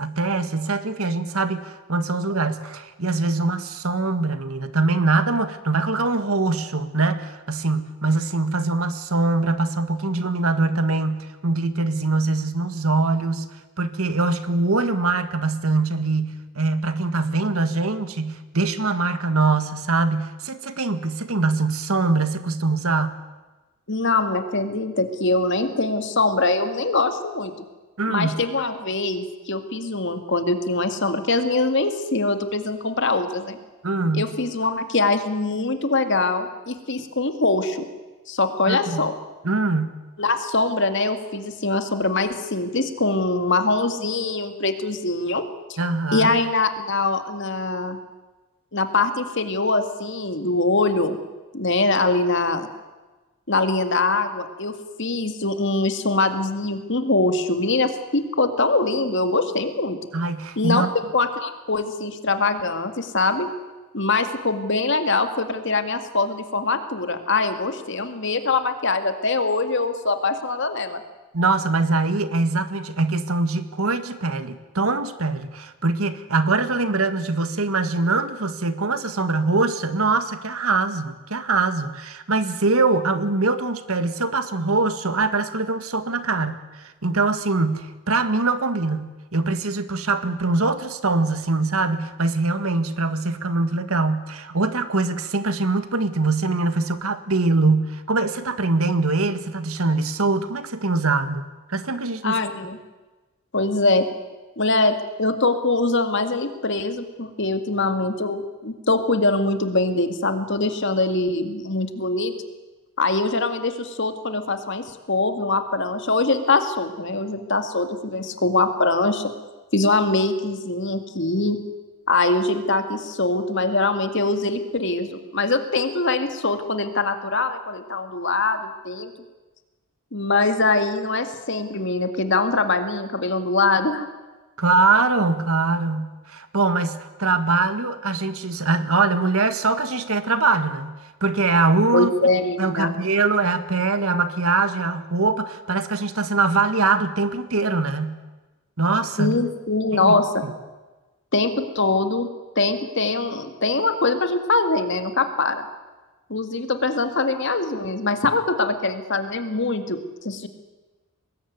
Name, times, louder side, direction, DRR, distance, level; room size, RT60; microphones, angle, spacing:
voice 1, 0.0-13.4 13.8-23.2 28.0-28.4 33.8-34.3 38.7-39.1 39.4-40.0 45.8-46.3 60.1-60.9 71.3-102.4 134.6-140.9 141.2-142.1 142.6-148.2 148.8-149.3 149.9-150.1 150.4-150.5, right 3 dB, 75° right, 11 dB, 1.7 m, -23 dB
voice 2, 23.9-27.5 28.1-33.6 34.1-37.8 38.3-39.1 40.2-45.4 46.1-48.0 48.7-51.2 51.5-52.7 53.5-60.0 60.6-60.9 61.1-63.5 63.9-71.0 102.2-102.8 103.5-104.1 104.6-112.3 113.0-119.3 119.7-121.6 122.1-129.1 130.1-134.1 141.9-142.9 149.2-150.4 151.3-152.3 152.6-155.6 156.3-160.0 160.2-160.5, left 3 dB, 55° left, 8 dB, 2.2 m, -23 dB
24.0 x 20.0 x 9.5 m, 1.2 s
head